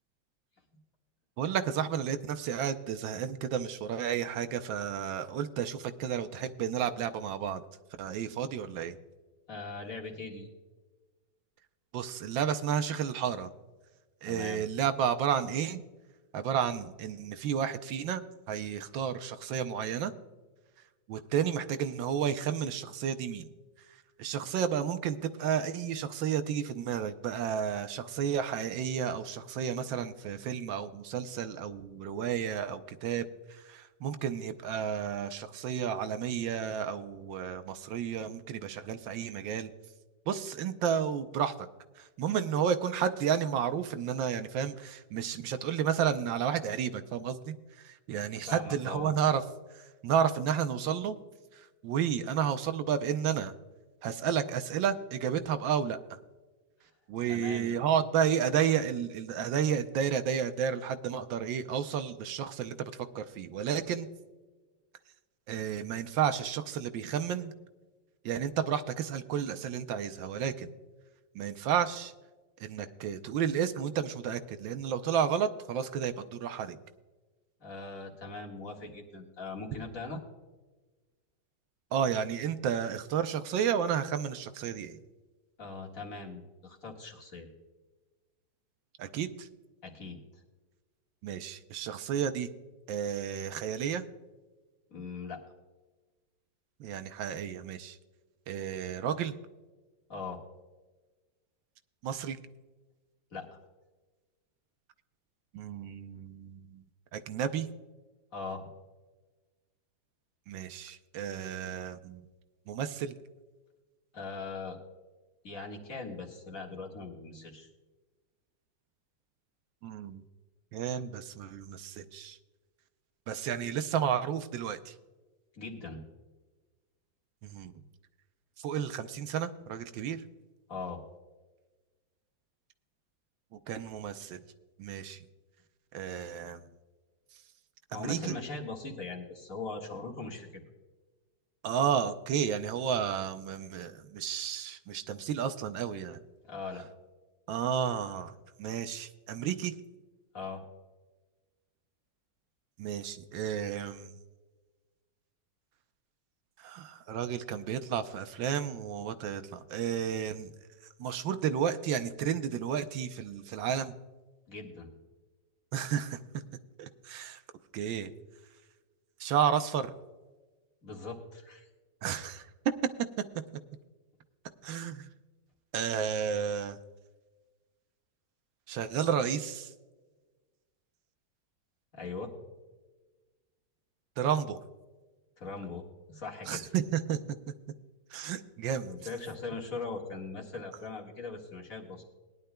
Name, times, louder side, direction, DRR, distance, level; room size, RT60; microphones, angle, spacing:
voice 1, 1.4-7.6 8.0-9.0 11.9-13.5 14.2-15.8 16.3-18.2 18.5-20.1 21.1-23.5 24.2-39.7 40.3-41.7 42.0-47.6 47.8-49.4 49.7-51.2 51.5-53.5 54.0-56.2 57.1-64.1 65.5-67.5 68.2-70.7 71.3-72.1 72.6-76.8 81.9-85.0 89.0-89.5 91.2-92.5 92.9-94.0 96.8-98.0 98.5-99.3 102.0-102.4 105.5-106.8 107.1-107.7 110.5-112.2 112.7-113.1 119.8-120.2 120.7-122.4 123.3-124.9 127.4-127.7 128.6-130.2 133.5-134.4 134.8-135.2 135.9-136.6 137.9-138.3 141.6-146.2 147.5-148.3 148.6-149.7 152.8-154.2 156.6-160.5 161.0-163.9 165.7-166.2 166.8-167.4 167.7-168.1 169.2-169.9 172.0-172.7 174.6-175.1 175.7-176.8 178.7-179.7 184.2-184.6 186.5-187.2 188.1-188.9, right 8 dB, 85° right, 9 dB, 1.5 m, -32 dB
voice 2, 9.5-10.5 14.3-14.6 48.4-49.1 57.3-57.7 77.6-80.2 85.6-87.5 89.8-90.2 94.9-95.4 100.1-100.4 103.3-103.6 108.3-108.6 114.1-114.8 115.4-117.7 125.5-126.0 130.7-131.0 137.9-140.6 146.5-146.8 150.3-150.6 164.5-164.9 170.8-171.7 181.9-182.3 185.4-186.7 188.9-192.0, left 3 dB, 45° left, 0 dB, 2.1 m, -40 dB
20.0 x 11.0 x 2.2 m, 1.3 s
omnidirectional pair, 2.0 m